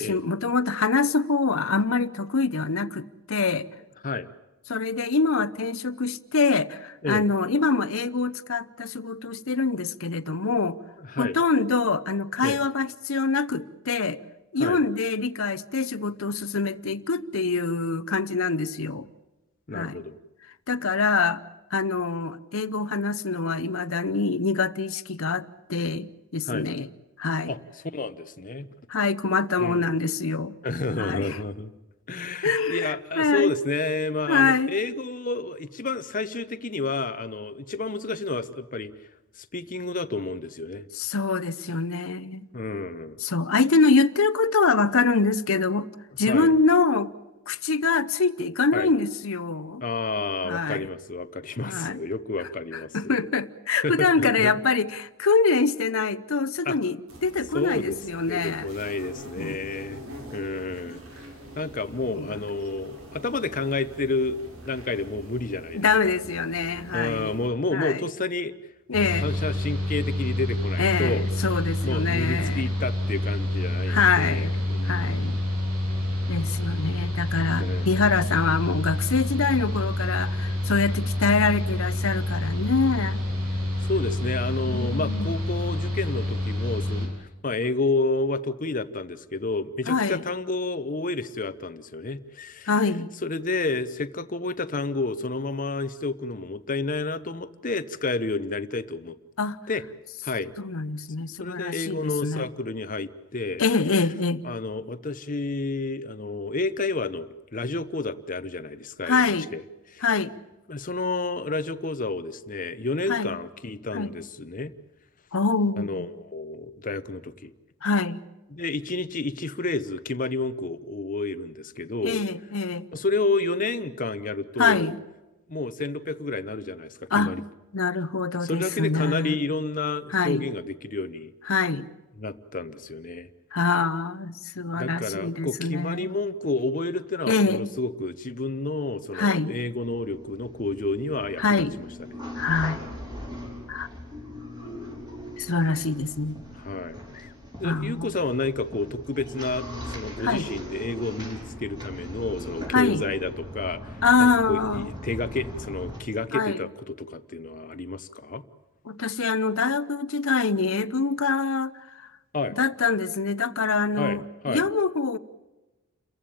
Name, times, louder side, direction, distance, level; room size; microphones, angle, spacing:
voice 1, 0.0-3.7 4.7-10.8 11.2-14.2 14.5-19.1 19.7-20.0 20.7-21.4 21.7-26.9 27.2-27.5 28.9-30.6 31.0-31.4 32.4-33.5 34.3-34.7 40.9-42.5 43.2-45.9 46.2-47.1 47.5-49.8 50.4-50.9 51.6-52.0 52.9-58.7 59.4-59.6 62.1-62.4 65.7-67.4 67.7-68.0 68.9-69.3 70.8-72.8 73.9-75.4 76.3-83.2 84.7-85.4 89.9-90.2 92.7-93.1 99.4-99.6 100.6-102.5 103.6-104.4 109.0-109.5 110.0-110.3 113.1-113.4 113.9-114.1 115.3-116.1 117.8-118.2 122.0-122.9 124.6-125.0 127.1-127.3 127.7-129.4 130.1-130.5 131.5-131.9 133.5-136.1 137.3-137.7 139.1-139.6 141.4-141.8 142.4-142.8 143.7-143.9 145.4-146.4 147.6-148.1 150.2-150.5 152.7-153.0 154.0-154.9 156.3-156.6 158.9-161.7 162.5-165.2, left 4 dB, 65° left, 0.8 m, -24 dB
voice 2, 19.7-20.2 26.5-26.7 27.5-27.6 27.9-28.7 29.6-29.9 30.6-31.7 32.1-38.9 39.4-40.8 42.5-43.2 46.3-46.5 48.7-48.9 49.8-53.1 53.8-54.5 56.6-56.8 57.5-58.0 58.3-60.0 60.3-61.0 61.6-66.1 66.9-68.5 69.2-71.2 71.8-75.4 77.6-77.9 83.8-92.7 93.2-99.2 99.7-99.8 100.2-100.5 101.3-103.6 104.4-109.6 109.9-110.0 110.7-114.7 115.8-117.5 118.5-122.2 122.9-124.9 125.5-127.4 128.4-131.3 132.2-133.3 134.5-142.2 146.5-147.3 147.6-158.4 162.3-162.6 164.0-164.2 164.4-164.6, left 3 dB, 35° left, 0.9 m, -30 dB
sound 1, 57.1-67.5, right 1 dB, 70° right, 4.9 m, -44 dB
Mechanical fan, 68.9-87.1, left 1 dB, 90° right, 6.9 m, -28 dB
sound 2, 139.8-156.0, equal, 20° right, 5.5 m, -39 dB
29.5 x 15.0 x 8.7 m
head